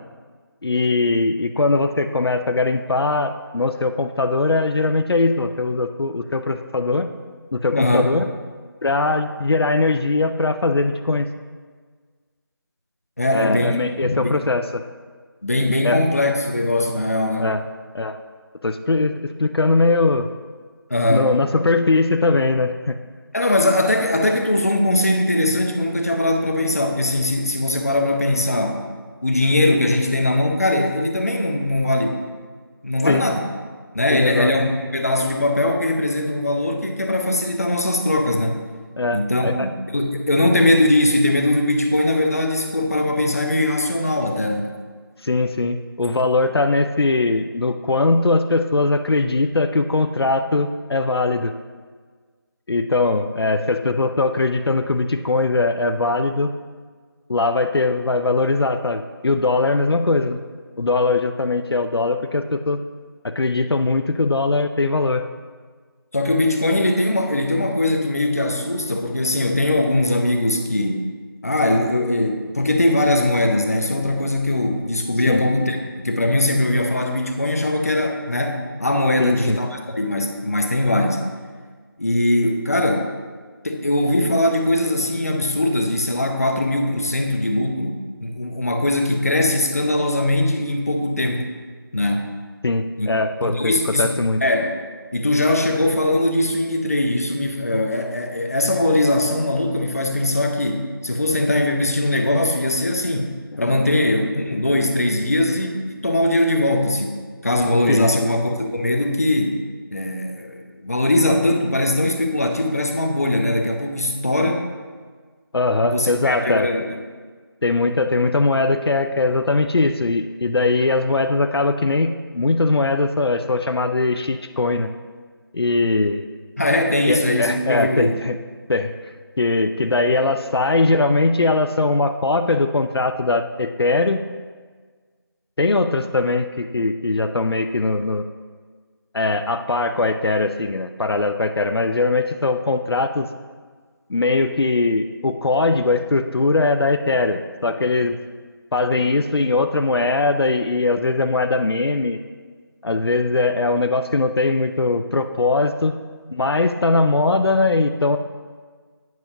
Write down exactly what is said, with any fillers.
E, e quando você começa a garimpar no seu computador, é, geralmente é isso, você usa o seu processador no seu computador uhum. para gerar energia para fazer bitcoins. É, é, bem, é bem, esse é o processo. Bem, bem é. complexo o negócio, na real, né? É, é. Eu tô explicando meio uhum. no, na superfície também, né? É, não, mas até que, até que tu usou um conceito interessante que eu nunca tinha parado para pensar, porque assim, se, se você parar para pensar o dinheiro que a gente tem na mão, cara, ele, ele também não, não vale, não vale nada, né? Ele, ele é um pedaço de papel que representa um valor que, que é para facilitar nossas trocas, né? É, então, é, eu, eu não tenho medo disso, e ter medo do Bitcoin, na verdade, se for parar para pensar, é meio irracional até, né? Sim, sim. O valor está nesse, no quanto as pessoas acreditam que o contrato é válido. Então, é, se as pessoas estão acreditando que o Bitcoin é, é válido, lá vai ter, vai valorizar, sabe? E o dólar é a mesma coisa. Né? O dólar justamente é o dólar porque as pessoas acreditam muito que o dólar tem valor. Só que o Bitcoin, ele tem uma, ele tem uma coisa que meio que assusta, porque assim, eu tenho alguns amigos que... Ah, eu, eu, porque tem várias moedas, né? Isso é outra coisa que eu descobri há pouco tempo, porque pra mim eu sempre ouvia falar de Bitcoin e achava que era, né, a moeda digital, mas, mas tem várias. E, cara, eu ouvi falar de coisas assim absurdas, de, sei lá, quatro mil por cento de lucro, uma coisa que cresce escandalosamente em pouco tempo, né? Sim, e, é, pô, então, isso acontece isso, muito. É, e tu já chegou falando de swing trade, isso me, é, é, essa valorização maluca me faz pensar que se eu fosse tentar investir no negócio, ia ser assim, para manter um, dois, três dias e, e tomar o dinheiro de volta, assim, caso valorizasse alguma coisa, com medo que é, valoriza tanto, parece tão especulativo, parece uma bolha, né? Daqui a pouco estoura. Aham, uhum, exato. É. Tem muita, tem muita moeda que é, que é exatamente isso, e, e daí as moedas acabam que nem, muitas moedas são, são chamadas de shitcoin, né? E... Ah, é? Tem isso aí. É, é, tem, tem, tem. Que, que daí elas saem, geralmente elas são uma cópia do contrato da Ethereum. Tem outras também que, que, que já estão meio que no, no, é, a par com a Ethereum, assim, né? Paralelo com a Ethereum, mas geralmente são contratos meio que o código, a estrutura é da Ethereum, só que eles fazem isso em outra moeda e, e às vezes é moeda meme, às vezes é, é um negócio que não tem muito propósito, mas está na moda, né? Então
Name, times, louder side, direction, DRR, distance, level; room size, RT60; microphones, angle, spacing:
voice 1, 0.6-7.1 7.5-8.3 8.8-11.3 13.3-14.8 15.8-16.0 17.4-17.6 17.9-18.2 18.6-20.3 21.1-23.0 33.1-33.2 34.1-34.5 39.0-39.7 45.2-51.5 52.7-56.5 57.3-60.4 60.8-62.8 63.2-65.2 75.3-75.4 79.2-79.6 92.6-94.4 103.5-104.3 107.9-108.1 115.5-116.7 117.6-124.9 125.5-126.3 127.1-128.4 128.7-128.9 129.4-134.3 135.6-138.3 139.1-143.3 144.1-148.2 148.7-152.2 152.8-156.0 156.3-158.2, left 3 dB, 85° left, 8 dB, 0.4 m, -20 dB
voice 2, 7.7-8.1 13.2-14.4 15.4-17.5 20.9-21.3 23.3-28.9 29.2-32.2 32.8-33.4 33.9-38.6 39.1-44.7 66.1-71.0 71.4-81.2 82.0-83.1 83.6-91.4 91.9-92.3 93.0-93.1 93.4-94.1 94.4-94.7 95.1-109.6 109.9-114.6 115.8-117.0 126.6-128.2, left 1 dB, 40° left, 3 dB, 0.7 m, -20 dB
9.1 x 6.0 x 2.8 m, 1.6 s
figure-of-eight pair, 170°, 13 cm